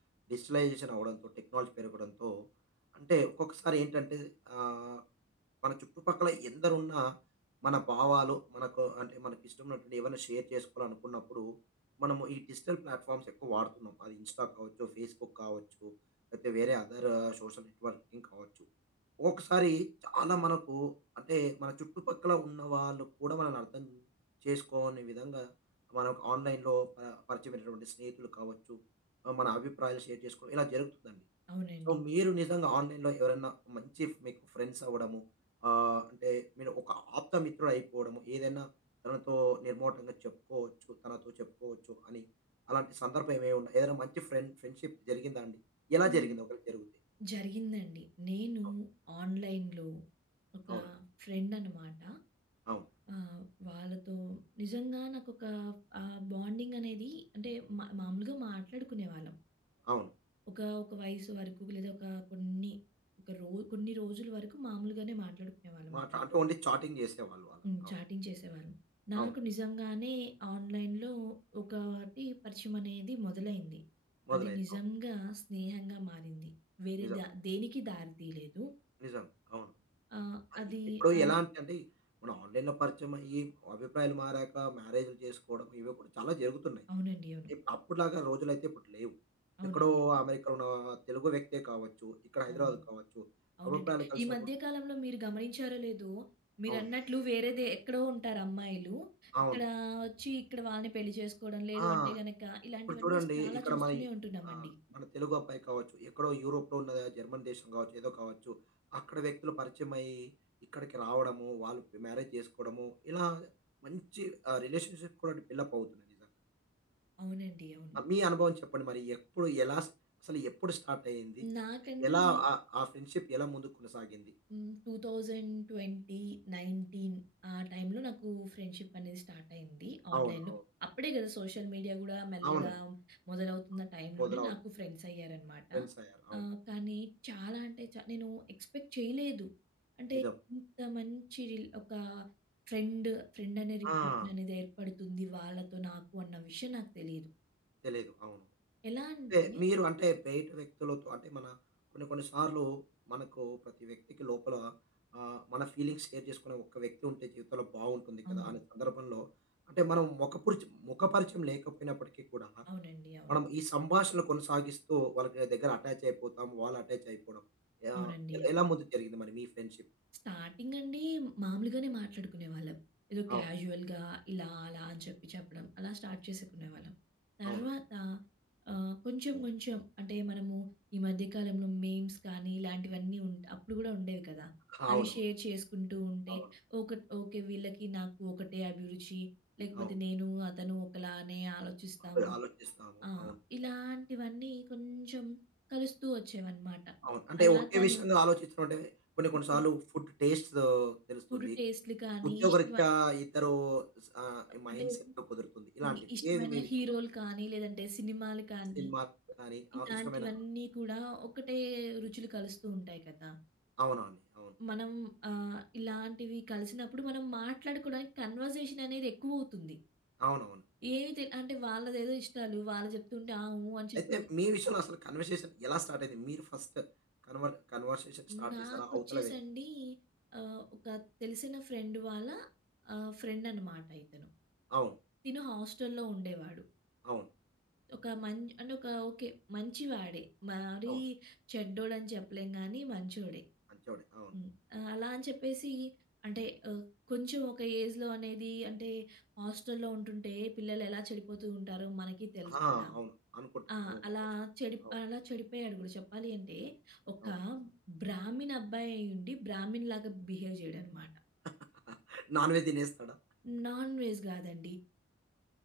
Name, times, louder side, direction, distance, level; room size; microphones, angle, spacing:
voice 1, 0.3-1.2 1.5-2.5 2.9-5.0 5.6-5.8 6.1-7.2 7.6-11.6 12.0-15.9 16.4-18.5 19.2-21.7 22.1-24.0 24.4-25.5 25.9-28.8 29.2-31.2 31.9-35.2 35.6-38.7 39.0-40.7 41.0-41.8 42.0-42.2 42.7-45.6 45.9-46.8 50.7-50.9 52.7-52.8 59.9-60.1 65.9-67.6 67.8-67.9 69.1-69.3 74.3-74.8 77.0-77.2 79.0-79.7 80.5-80.6 81.0-81.8 82.2-86.8 87.7-89.1 89.7-93.2 93.6-94.2 96.7-96.8 99.3-99.6 101.7-102.2 103.0-104.0 104.4-108.5 108.9-110.3 110.7-113.5 113.8-115.9 117.9-119.9 120.2-121.4 122.0-124.3 130.1-130.6 132.4-132.7 134.2-134.5 135.7-136.4 140.2-140.3 143.8-144.3 147.8-148.4 149.3-151.5 151.9-152.8 153.1-154.7 155.1-159.3 159.7-162.6 163.3-167.4 167.8-169.8 173.3-173.5 177.4-177.6 184.7-185.1 186.3-186.5 189.8-189.9 192.1-193.3 197.0-198.9 199.2-201.6 202.2-204.9 205.3-206.7 208.8-209.1 209.4-210.3 213.8-214.5 220.2-220.6 223.9-226.8 227.3-229.3 234.7-235.0 237.0-237.3 240.9-241.0 243.9-244.3 252.4-253.6 253.9-254.0 254.9-255.0 257.2-257.3 261.9-263.2, right 4 dB, 70° right, 0.8 m, -35 dB
voice 2, 31.5-32.0 46.1-46.4 47.2-50.0 50.7-52.2 53.1-59.3 60.5-62.8 63.3-66.2 67.6-68.7 69.1-73.8 74.3-76.5 76.8-78.7 80.1-81.3 86.9-87.5 89.6-90.1 92.5-92.8 93.6-96.3 96.6-104.8 117.2-118.0 121.4-122.4 124.5-130.5 130.8-132.9 133.3-135.9 136.3-138.4 138.7-139.5 140.0-140.2 140.5-142.3 142.7-143.9 144.2-147.3 148.8-149.6 158.3-158.5 162.7-163.4 167.9-168.6 170.3-172.8 173.1-176.9 177.4-178.2 178.7-180.7 180.9-184.5 184.9-189.3 189.6-192.3 193.0-195.4 195.7-196.9 197.4-198.1 199.5-199.7 201.3-202.8 204.7-205.1 205.8-208.9 209.7-213.4 214.6-219.8 220.8-224.3 228.3-230.0 230.3-232.5 232.9-234.3 235.2-236.6 237.9-243.4 244.3-245.9 246.2-252.9 253.7-261.1 263.4-264.8, right 1 dB, 50° right, 1.9 m, -40 dB
12.0 x 8.4 x 2.7 m
head